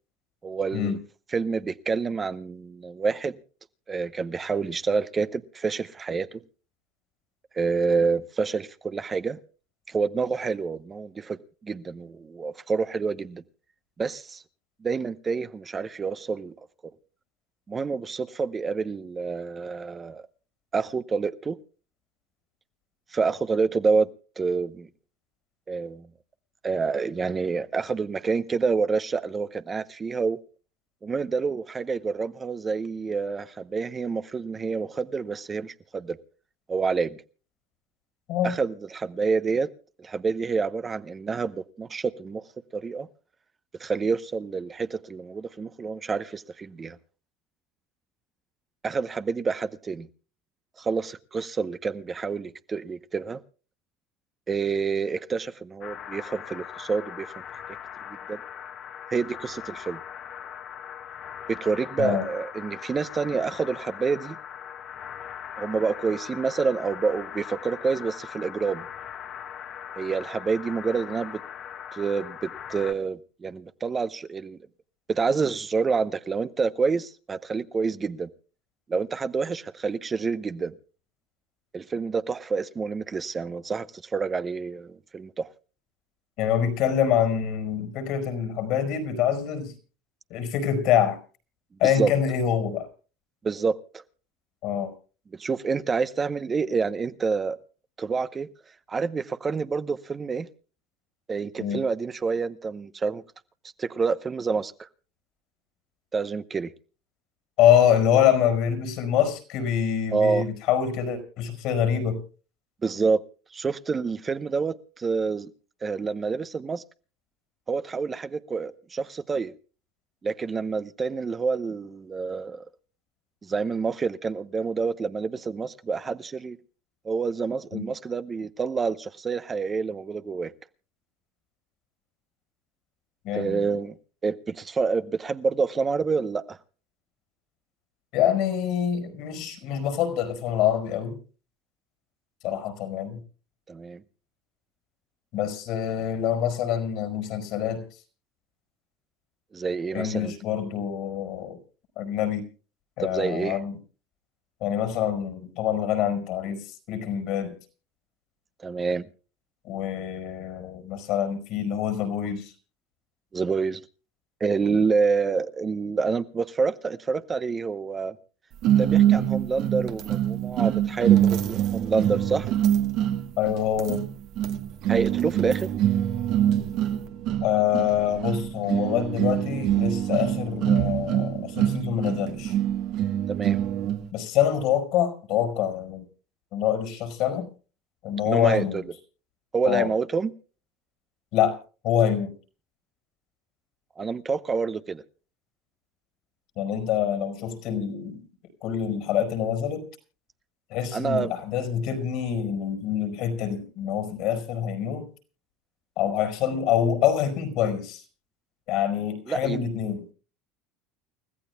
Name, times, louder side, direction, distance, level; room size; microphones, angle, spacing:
voice 1, 0.4-1.0 1.3-3.4 3.9-6.4 7.5-9.4 9.9-11.4 11.6-13.4 14.0-14.4 14.8-16.5 17.7-20.2 20.7-21.6 23.1-24.1 24.4-24.9 25.7-26.1 26.6-30.4 31.0-36.2 36.7-37.2 38.4-39.7 40.0-42.4 42.7-43.1 43.8-47.0 48.8-50.1 50.8-53.4 54.5-57.3 58.3-58.4 59.1-60.0 61.5-64.4 65.6-68.9 70.0-71.4 71.9-74.6 75.1-78.3 78.9-80.7 81.7-85.5 91.8-92.1 93.4-94.0 95.4-97.6 98.0-98.5 98.9-100.5 101.3-103.2 103.8-104.9 106.1-106.7 110.1-110.4 112.8-113.2 113.5-115.5 115.8-116.8 117.7-119.5 120.2-122.6 123.4-126.6 127.0-130.5 133.3-133.9 134.2-136.6 143.7-144.0 149.5-150.3 153.0-153.6 158.6-159.1 163.3-163.8 164.4-168.2 168.8-172.5 174.9-175.7 183.3-183.6 188.3-188.8 189.5-190.3 194.0-195.0 200.9-201.3 209.3-209.6, right 5 dB, 25° right, 0.8 m, -28 dB
voice 2, 38.3-38.6 62.0-62.3 86.4-89.7 90.3-91.2 91.8-92.9 94.6-94.9 101.6-101.8 107.6-112.2 127.7-127.9 133.2-133.7 138.1-141.2 142.4-143.2 145.3-147.8 149.9-151.6 152.0-152.5 153.0-153.8 154.6-157.6 159.6-162.5 173.4-174.0 177.4-182.6 184.1-186.0 186.5-187.5 188.0-188.8 189.6-189.9 191.3-191.6 191.8-192.3 196.6-198.2 198.6-199.8 200.7-205.1 206.0-208.0 208.7-210.0, left 9 dB, 65° left, 4.6 m, -25 dB
sound 1, 55.8-72.9, left 9 dB, 50° left, 1.6 m, -40 dB
sound 2, 168.6-184.1, right 11 dB, 60° right, 1.4 m, -24 dB
29.5 x 14.5 x 2.3 m
supercardioid pair, 115°, 0 cm